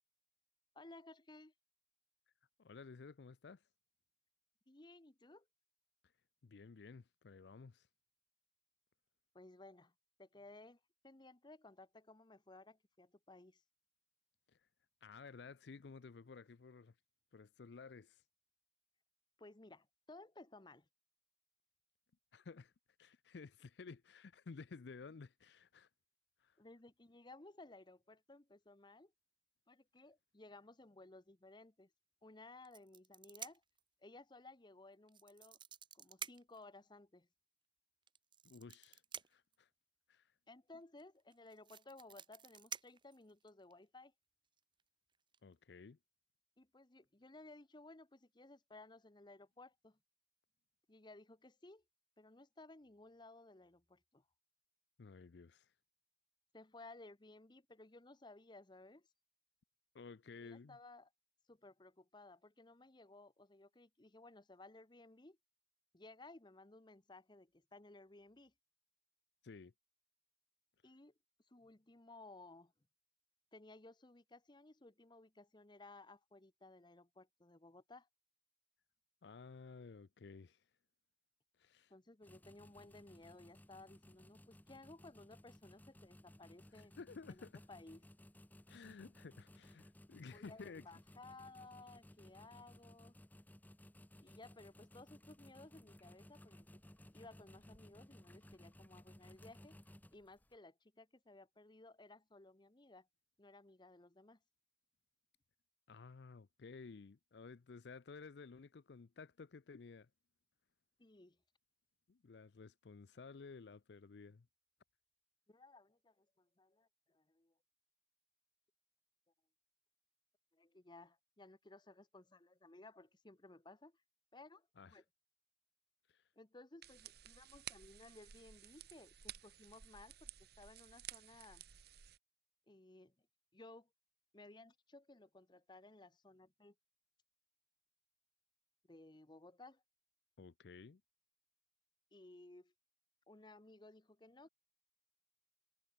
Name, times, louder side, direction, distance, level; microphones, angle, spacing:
voice 1, 0.7-1.5 4.7-5.5 9.3-9.9 10.2-13.6 19.4-20.9 26.6-29.1 29.7-31.9 32.2-33.6 34.0-35.6 35.9-37.3 40.5-44.1 46.6-50.0 50.9-51.8 52.2-54.2 56.5-59.1 60.4-61.1 61.5-65.4 65.9-68.5 70.8-71.1 71.5-72.7 73.5-78.1 81.9-86.9 87.3-88.0 90.3-93.2 94.2-96.8 97.1-99.7 100.1-103.1 103.4-104.4 111.0-111.4 115.5-117.5 120.5-123.9 124.3-125.0 126.4-130.3 130.6-131.6 132.7-133.1 133.5-133.9 134.3-136.7 138.9-139.8 142.1-142.7 143.3-144.5, left 2 dB, 25° left, 1.0 m, -58 dB
voice 2, 2.6-3.6 6.4-7.9 14.5-14.6 15.0-16.9 17.3-18.2 22.3-22.7 23.0-25.9 26.4-26.6 38.4-39.0 39.3-39.7 40.1-40.3 45.4-46.0 55.0-55.7 59.9-60.8 69.4-69.7 79.2-80.6 81.6-81.9 86.7-87.6 88.7-90.8 105.9-110.1 112.1-114.5 124.8-125.0 126.1-126.2 140.4-141.0, left 4 dB, 70° left, 0.5 m, -54 dB
sound 1, 32.6-33.8 35.1-36.6 38.1-39.5 41.0-41.1 41.3-43.7 44.6-44.8 45.1-45.4, right 7 dB, 25° right, 1.2 m, -50 dB
sound 2, 82.2-100.6, left 1 dB, 10° left, 0.7 m, -61 dB
sound 3, 126.8-132.2, right 11 dB, 60° right, 1.0 m, -54 dB
head